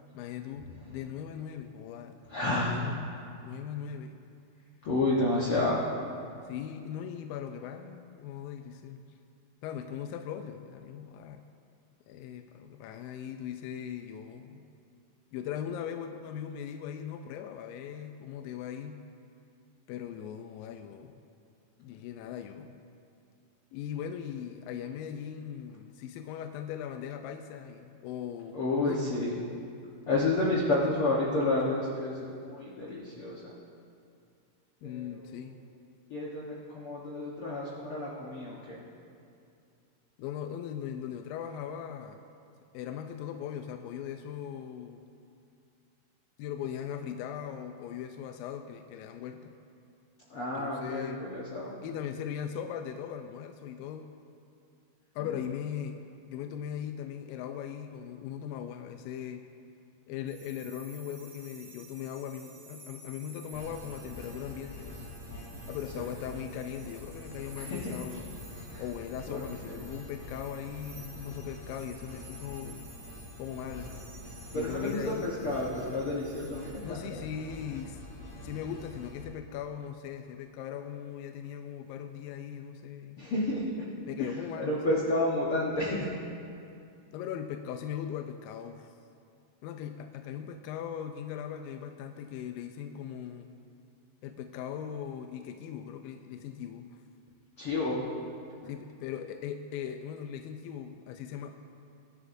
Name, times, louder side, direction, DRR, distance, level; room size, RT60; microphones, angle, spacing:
voice 1, 0.1-2.2 2.7-3.0 3.4-4.2 6.5-9.0 9.6-11.4 12.1-14.6 15.3-19.0 19.9-21.2 21.8-22.7 23.7-29.1 34.8-35.6 40.2-42.2 42.7-45.0 46.4-49.5 50.6-51.3 51.8-54.1 55.2-56.0 56.3-59.5 60.1-65.1 65.7-68.3 68.8-72.9 73.4-74.0 74.5-75.2 76.8-78.0 78.4-83.2 84.1-84.8 87.1-88.9 89.6-93.5 94.2-97.0 98.7-101.5, left 9 dB, 80° left, 7 dB, 2.3 m, -39 dB
voice 2, 2.3-2.7 4.8-5.8 28.5-29.4 30.1-33.5 34.8-35.5 36.1-38.8 50.3-51.7 55.2-55.3 65.9-66.0 67.5-68.0 68.7-68.8 69.3-69.4 69.7-69.8 74.5-77.2 83.2-86.1 97.6-98.0 98.6-98.7, left 2 dB, 65° left, -5 dB, 1.3 m, -30 dB
sound 1, 60.3-76.8, right 2 dB, 85° right, 5.0 m, -53 dB
sound 2, 63.5-79.3, left 1 dB, 45° left, 4.3 m, -46 dB
21.0 x 11.5 x 2.6 m, 2.5 s
omnidirectional pair, 4.2 m